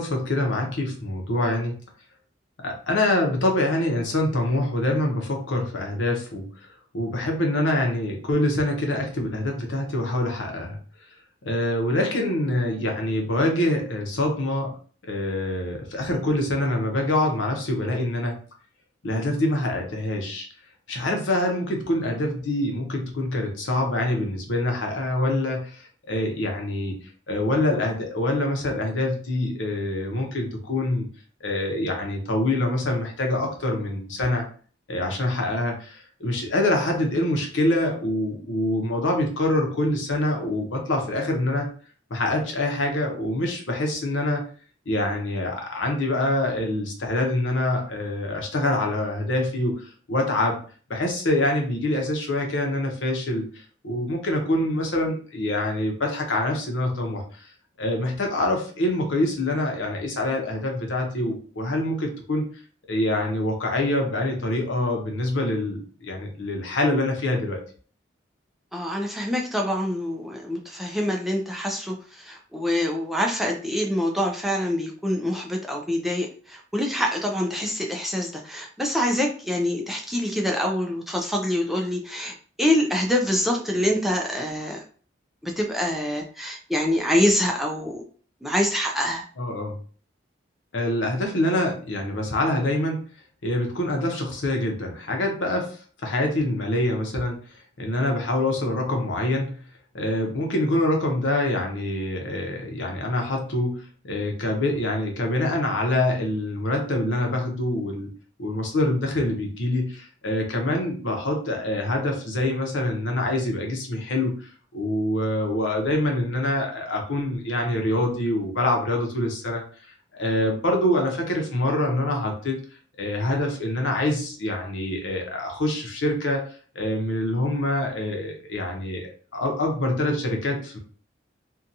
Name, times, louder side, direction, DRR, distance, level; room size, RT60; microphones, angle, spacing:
voice 1, 0.0-1.8 2.6-6.7 6.9-10.8 11.4-14.7 15.1-18.4 19.0-20.5 20.9-27.0 27.3-31.1 31.4-34.5 34.9-41.7 42.1-44.4 44.9-50.6 50.9-57.5 57.8-62.4 62.9-67.6 89.4-89.8 90.7-93.0 93.4-97.4 97.8-99.6 99.9-108.1 108.4-119.6 120.1-122.6 123.0-126.4 126.7-130.8, left 1 dB, 85° left, 2 dB, 0.8 m, -25 dB
voice 2, 68.7-84.8 85.4-88.0 88.4-89.2, left 1 dB, ahead, 0 dB, 0.3 m, -25 dB
2.7 x 2.3 x 2.6 m, 0.42 s
head